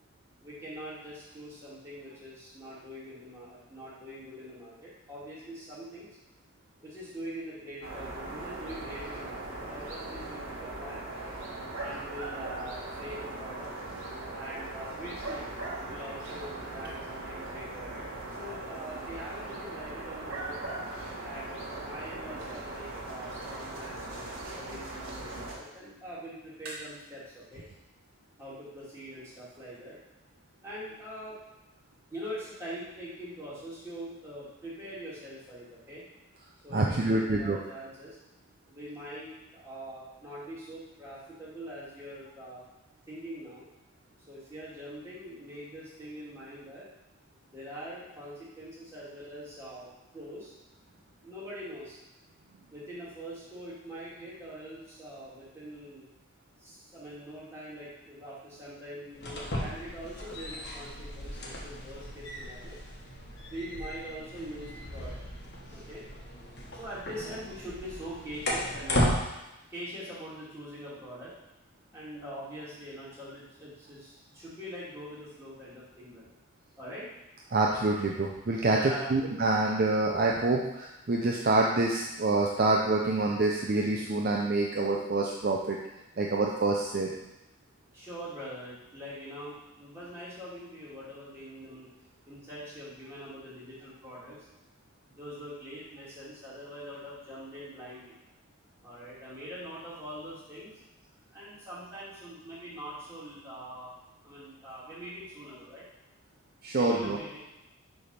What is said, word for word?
We cannot just do something which is not doing in the mar- not doing good in the market. Obviously, some things which is doing in a great, uh, which is doing great in the market. Obviously, we should keep a plan and will uh, stay in the product. And uh, Switch will also plan something great for it. So uh, we have to be very on board. And I am also take uh, some plans for these things. And uh, we'll prepare some steps. Okay, how to proceed and stuff like that. And uh, you know, it's a time-taking process. You uh, prepare yourself for it. Okay, so Absolutely, uh, bro. chances we might uh, not be so profitable as you're uh, thinking now. So if you are jumping, make this thing in mind that there are consequences as well as uh, pros. Nobody knows. Within a first go, it might hit, or else uh, within s- I mean, no time, like after some time, you know, and it also there is consequence, which is worst case scenario. We might also use the product. Okay. So at this end, we should be so cautious and uh, cautious about the choosing a product. And uh, obviously, you know, so it's, it's, it's, it should be like go with the flow kind of thing. All right. Absolutely, bro. We'll catch up Yeah. soon, and uh, I hope we just start this, uh, start working on this really soon and make our first profit, like our first sale. Sure, brother. Like, you know, it was nice talking to you. Whatever the um, insights you have given about the digital products, those were great lessons. Otherwise, I would have jumped in blindly. All right. I made a note of all those things, and sometimes um, maybe not so. Uh, I mean, uh, we're meeting sooner, right? See Sure, you bro. maybe.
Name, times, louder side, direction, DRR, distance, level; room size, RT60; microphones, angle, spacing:
voice 1, 0.4-6.1 6.8-11.0 11.8-13.7 14.3-15.4 15.8-18.1 18.4-20.6 21.2-24.3 24.5-27.6 28.4-30.0 30.6-31.4 32.1-36.0 36.6-38.2 38.7-42.6 43.1-43.7 44.3-46.9 47.5-50.5 51.2-52.0 52.7-56.0 56.6-62.8 63.4-65.2 65.7-66.0 66.7-69.2 69.7-71.3 71.9-76.3 76.8-77.1 78.6-79.2 87.9-91.9 92.2-94.5 95.1-98.2 98.8-100.7 101.3-103.9 104.2-105.8 106.7-107.4, equal, 10° right, -9 dB, 2.4 m, -43 dB
sound 1, 7.8-25.5, right 2 dB, 65° right, 1.6 m, -39 dB
voice 2, 36.7-37.6 77.5-85.8 86.2-87.1 106.6-107.4, right 2 dB, 40° right, -1 dB, 0.5 m, -27 dB
sound 2, 59.1-69.2, left 1 dB, 50° left, 1.2 m, -35 dB
6.9 x 3.4 x 5.5 m, 0.96 s
head